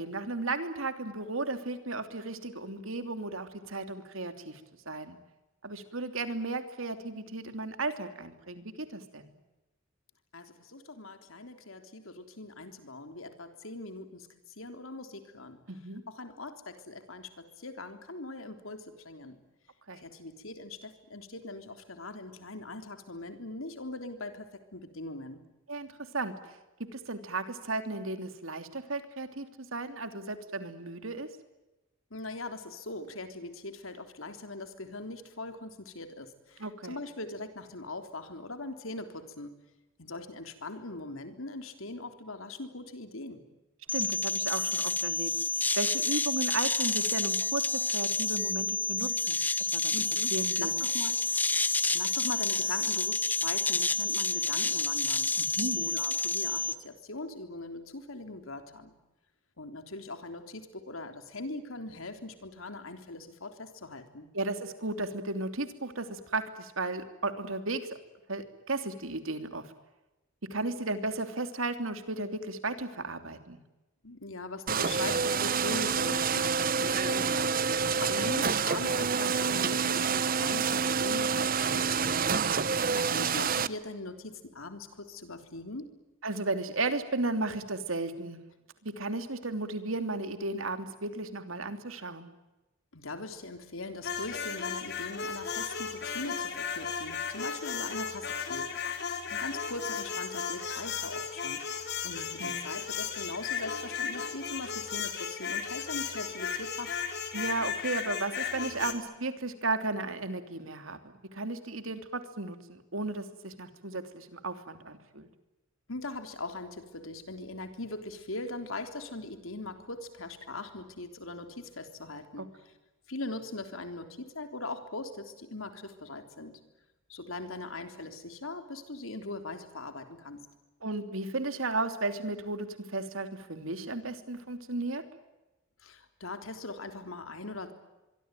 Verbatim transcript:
Nach einem langen Tag im Büro, da fehlt mir oft die richtige Umgebung oder auch die Zeit, um kreativ zu sein. Aber ich würde gerne mehr Kreativität in meinen Alltag einbringen. Wie geht das denn? Also versuch doch mal kleine kreative Routinen einzubauen, wie etwa zehn Minuten skizzieren oder Musik hören. Mhm. Auch ein Ortswechsel, etwa ein Spaziergang, kann neue Impulse bringen. Okay. Kreativität entsteht, entsteht nämlich oft gerade in kleinen Alltagsmomenten, nicht unbedingt bei perfekten Bedingungen. Ja, interessant. Gibt es denn Tageszeiten, in denen es leichter fällt, kreativ zu sein? Also selbst wenn man müde ist? Naja, das ist so. Kreativität fällt oft leichter, wenn das Gehirn nicht voll konzentriert ist. Zum Okay. Beispiel direkt nach dem Aufwachen oder beim Zähneputzen. In solchen entspannten Momenten entstehen oft überraschend gute Ideen. Stimmt, das habe ich auch schon oft erlebt. Welche Übungen eignen sich denn, um kurze kreative Momente zu nutzen? Etwa beim Mhm. Lass Spazierengehen. doch mal, lass doch mal deine Gedanken bewusst schweifen. Das nennt man Gedankenwandern. Mhm. Oder probiere Assoziationsübungen mit zufälligen Wörtern. Und natürlich auch ein Notizbuch oder das Handy können helfen, spontane Einfälle sofort festzuhalten. Ja, das ist gut. Das mit dem Notizbuch, das ist praktisch, weil u- unterwegs vergesse ich die Ideen oft. Wie kann ich sie denn besser festhalten und später wirklich weiterverarbeiten? Ja, was du beschreibst, das ist ähnlich wie beim Üben. Aber nimm das Smartphone als Erinnerungsstück und speichere Ideen fest. Hast du es schon mal probiert, deine Notizen abends kurz zu überfliegen? Also wenn ich ehrlich bin, dann mache ich das selten. Wie kann ich mich denn motivieren, meine Ideen abends wirklich nochmal anzuschauen? Da würde ich dir empfehlen, das Durchsehen deiner Ideen mit einer festen Routine zu verknüpfen. Zum Beispiel bei einer Tasse Tee. Ein ganz kurzer, entspannter Blick reicht da oft schon. Und mit der Zeit wird das genauso selbstverständlich wie zum Beispiel Zähneputzen und hält deine Kreativität wach. Ja, okay, aber was ist, wenn ich abends wirklich gar keine Energie mehr habe? Wie kann ich die Ideen trotzdem nutzen, ohne dass es sich nach zusätzlichem Aufwand anfühlt? Und da habe ich auch einen Tipp für dich. Wenn die Energie wirklich fehlt, dann reicht es schon, die Ideen mal kurz per Sprachnotiz oder Notiz festzuhalten. Okay. Viele nutzen dafür eine Notiz-App oder auch Post-its, die immer griffbereit sind. So bleiben deine Einfälle sicher, bis du sie in Ruhe weiterverarbeiten kannst. Und wie finde ich heraus, welche Methode zum Festhalten für mich am besten funktioniert? Da teste doch einfach mal ein oder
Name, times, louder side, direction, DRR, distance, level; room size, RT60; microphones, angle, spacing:
voice 1, 0.0-5.2 5.6-9.3 15.7-16.0 19.9-20.0 25.7-26.6 26.9-31.3 36.6-37.0 43.9-45.3 45.8-49.4 49.7-50.0 50.3-50.7 55.4-55.8 64.3-67.9 68.3-69.7 70.5-73.6 82.4-82.7 86.2-88.4 88.8-92.3 102.4-102.7 107.3-115.3 122.4-122.5 130.8-135.0, right 2 dB, 75° right, 9 dB, 3.1 m, -35 dB
voice 2, 10.3-14.3 14.6-15.6 16.1-19.4 19.9-25.4 32.1-39.5 40.0-43.4 49.9-51.2 51.9-58.9 59.6-64.3 74.0-82.3 83.0-85.9 92.9-98.7 99.3-107.0 115.9-122.4 123.1-126.6 127.1-130.4 135.8-137.7, left 2 dB, 80° left, 8 dB, 3.6 m, -41 dB
sound 1, 43.9-56.8, left 3 dB, 10° left, 1.2 m, -29 dB
sound 2, 74.7-83.7, right 6 dB, 45° right, 0.9 m, -28 dB
sound 3, 94.0-108.9, left 6 dB, 55° left, 3.6 m, -35 dB
24.5 x 24.0 x 9.2 m, 1.0 s
head